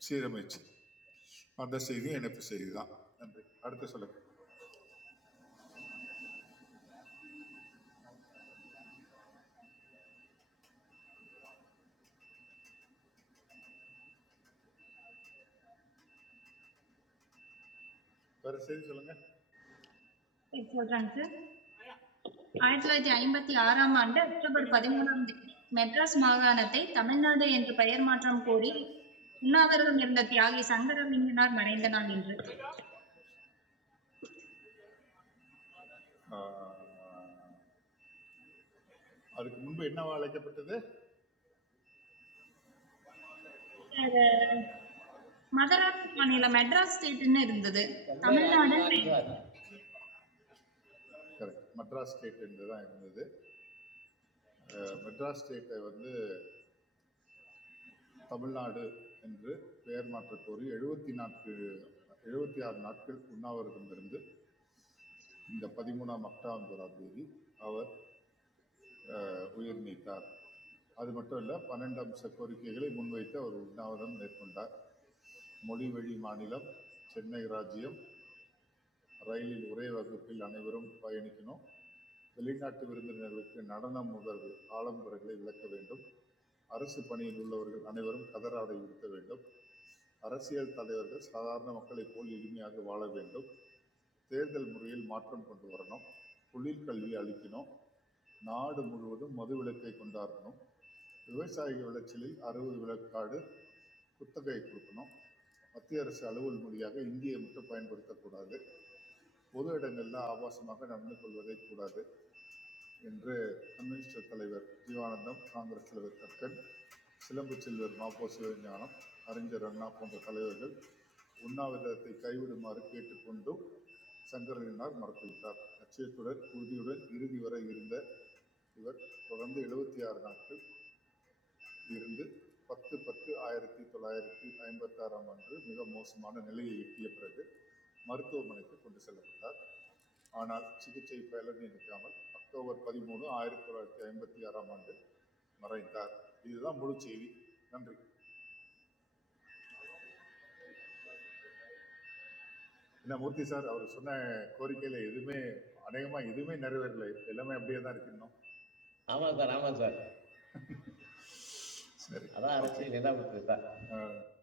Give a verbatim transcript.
சீரமைச்சு அந்த செய்தியும் இணைப்பு செய்தி தான். நன்றி. அடுத்து சொல்லுங்க. வேற செய்தி சொல்லுங்க. ஆயிரத்தி தொள்ளாயிரத்தி ஐம்பத்தி ஆறாம் ஆண்டு அக்டோபர் பதிமூணாம் தேதி மெட்ராஸ் மாகாணத்தை தமிழ்நாடு என்று பெயர் மாற்றம் கோரி உண்ணாவிரதம் இருந்த தியாகி சங்கரலிங்கனார் மறைந்த நாள் என்று. அதுக்கு முன்பு என்னவா அழைக்கப்பட்டது? மதராஸ் மாநிலம் மெட்ராஸ் ஸ்டேட்னு இருந்தது. தமிழ்நாடு மெட்ராஸ் ஸ்டேட் என்றுதான் இருந்தது. மெட்ராஸ் ஸ்டேட்டை வந்து தமிழ்நாடு என்று பெயர் மாற்ற கோரி எழுபத்தி நான்கு எழுபத்தி ஆறு நாட்கள் உண்ணாவிரதம் இருந்து இந்த பதிமூணாம் அக்டோபராம் தேதி அவர் உயிர் நீத்தார். அது மட்டும் இல்லை, பன்னெண்டு அம்ச கோரிக்கைகளை முன்வைத்து அவர் உண்ணாவிரதம் மேற்கொண்டார். மொழி வழி மாநிலம், சென்னை ராஜ்யம், ரயிலில் ஒரே வகுப்பில் அனைவரும் பயணிக்கணும், வெளிநாட்டு விருந்தினர்களுக்கு நடனம் முதல் ஆடம்பரங்களை விளக்க வேண்டும், அரசு பணியில் உள்ளவர்கள் அனைவரும் கதராடை உடுத்த வேண்டும், அரசியல் தலைவர்கள் சாதாரண மக்களைப் போல் எளிமையாக வாழ வேண்டும், தேர்தல் முறையில் மாற்றம் கொண்டு வரணும், தொழிற்கல்வி அளிக்கணும், நாடு முழுவதும் மது விலக்கை கொண்டாடணும், விவசாய விளைச்சலில் அறுபது விழுக்காடு குத்தகை கொடுக்கணும், மத்திய அரசு அலுவல் மொழியாக இந்தியை மட்டும் பயன்படுத்தக்கூடாது, பொது இடங்களில் ஆபாசமாக நடந்து கொள்வதை கூடாது என்று கம்யூனிஸ்ட் தலைவர் ஜீவானந்தம், காங்கிரஸ் தலைவர் கக்கன், சிலம்பு செல்வர் மாப்போ சிவஞானம், அறிஞர் அண்ணா போன்ற தலைவர்கள் உண்ணாவிரதத்தை கைவிடுமாறு கேட்டுக்கொண்டும் சங்கரலிங்கனார் மறுத்துவிட்டார். லட்சியத்துடன் உறுதியுடன் இறுதி வரை இருந்த இவர் தொடர்ந்து எழுபத்தி ஆறு நாட்கள் இருந்து பத்து பத்து ஆயிரத்தி தொள்ளாயிரத்தி ஐம்பத்தி ஆறாம் ஆண்டு மிக மோசமான நிலையை எட்டிய பிறகு மருத்துவமனைக்கு கொண்டு செல்லப்பட்டார். ஆனால் சிகிச்சை பலன் இருக்காமல் அக்டோபர் பதிமூணு ஆயிரத்தி தொள்ளாயிரத்தி ஐம்பத்தி ஆறாம் ஆண்டு மறைந்தார். இதுதான் முழு செய்தி. நன்றி. என்ன மூர்த்தி சார், அவர் சொன்ன கோரிக்கையில எதுவுமே அநேகமா எதுவுமே நிறைவேறல, எல்லாமே அப்படியே தான் இருக்கணும். ஆமா சார், ஆமா சார். சரி, அதான் அரசியல் என்ன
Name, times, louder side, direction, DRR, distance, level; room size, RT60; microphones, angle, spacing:
voice 1, 0.0-0.6 1.6-2.8 3.2-3.3 3.6-4.1 5.7-6.4 7.1-7.7 11.4-11.5 17.8-17.9 18.4-19.1 21.8-21.9 23.9-24.0 24.6-25.1 26.5-27.0 27.7-28.0 28.5-28.8 29.4-29.6 30.4-30.9 31.6-31.8 32.4-32.8 35.9-36.0 36.3-37.5 39.3-40.3 40.7-40.8 43.1-43.8 44.4-45.2 45.7-46.5 47.0-47.6 48.3-50.2 51.1-53.3 54.7-56.4 58.2-58.9 59.2-59.6 59.9-61.8 62.2-64.2 65.4-67.2 67.6-67.8 69.0-70.2 71.0-72.1 72.4-74.7 75.6-76.6 77.2-77.9 79.2-81.6 82.4-85.8 86.7-89.2 90.2-93.4 94.3-96.0 96.5-97.6 98.4-100.3 101.3-103.4 104.4-104.6 104.9-105.1 105.9-108.0 108.3-108.6 109.5-111.9 112.5-114.6 114.9-116.8 117.3-118.9 119.3-120.7 121.4-123.6 124.2-125.5 126.0-128.0 128.8-130.8 131.6-132.3 132.8-133.6 133.9-135.2 135.5-137.3 138.1-138.6 139.1-139.8 140.3-144.8 145.7-146.1 146.4-147.3 147.7-147.8 148.3-148.6 149.7-150.1 150.6-151.8 152.0-152.7 153.1-155.6 155.8-158.0 158.4-158.6 159.9-160.1 161.3-161.8 162.1-162.3 162.6-162.7 163.8-164.2, equal, ahead, 3 dB, 1.5 m, -43 dB
voice 2, 20.5-21.3 22.5-25.3 25.7-28.8 29.4-32.4 43.9-44.6 45.5-49.0, right 3 dB, 85° right, 6 dB, 1.7 m, -27 dB
voice 3, 48.1-49.2 159.1-159.9 162.3-163.9, right 2 dB, 50° right, 6 dB, 2.6 m, -33 dB
25.5 x 23.0 x 5.7 m, 0.82 s
head